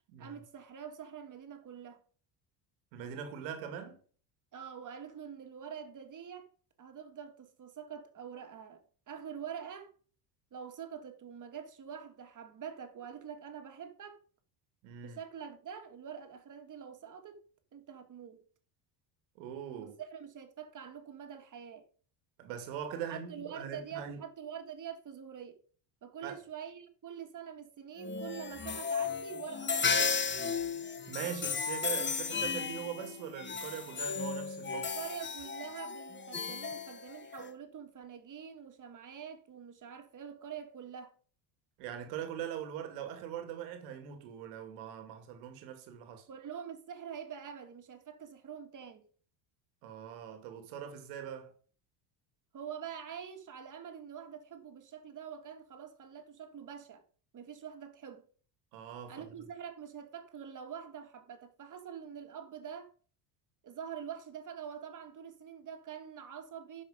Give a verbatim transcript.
قامت مم. سحراه وسحرة المدينة كلها. المدينة كلها كمان؟ اه، وقالت له ان الورقة ده ديت هتفضل تتساقط اوراقها، اخر ورقة لو سقطت وما جاتش واحدة حبتك وقالت لك انا بحبك مم. بشكلك ده، الورقة الاخرانية دي لو سقطت انت هتموت، اوه. والسحر مش هيتفك عنكم مدى الحياة. بس هو كده حط هينفع الوردة هينفع ديت حط الوردة ديت في زهرية، فكل ه- شوية كل سنة من السنين كل مسافة تعدي ورقة تسقط. ماشي، بس هي كده السحر ده كان ليه هو بس ولا القرية كلها ان هو نفس الموقف؟ القرية كلها بالخدامين، الخدامين حولتهم فناجين وشمعات ومش عارفة ايه، القرية كلها. يعني القرية كلها لو الورد لو آخر وردة وقعت هيموتوا، ولو ما ما حصل لهمش نفس اللي حصل. كلهم السحر هيبقى أبدي، مش هيتفك سحرهم تاني. اه، طب وتصرف ازاي بقى؟ هو بقى عايش على أمل إن واحدة تحبه بالشكل ده، وكان خلاص خلته شكله بشع، مفيش واحدة تحبه. اه، قالت له فهمت. سحرك مش هتفك غير لو واحدة وحبتك. فحصل إن الأب ده ظهر الوحش ده فجأة، وطبعا طول السنين ده كان عصبي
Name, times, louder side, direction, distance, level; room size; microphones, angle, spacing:
voice 1, 0.2-2.0 4.5-6.5 6.8-8.8 9.1-9.9 10.5-14.2 15.0-17.4 17.7-18.4 19.7-21.9 23.1-25.6 26.0-30.0 34.6-41.1 46.3-49.1 52.5-57.0 57.3-58.3 59.1-62.9 63.6-66.8, right 8 dB, 40° right, 2.2 m, -45 dB
voice 2, 2.9-4.0 14.8-15.2 19.4-20.0 22.4-24.2 26.2-26.4 31.1-34.8 41.8-46.3 49.8-51.5 58.7-59.5, right 9 dB, 80° right, 2.6 m, -42 dB
sound 1, 28.0-37.5, left 5 dB, 20° left, 1.1 m, -35 dB
11.0 x 5.8 x 5.1 m
supercardioid pair, 100°, 49 cm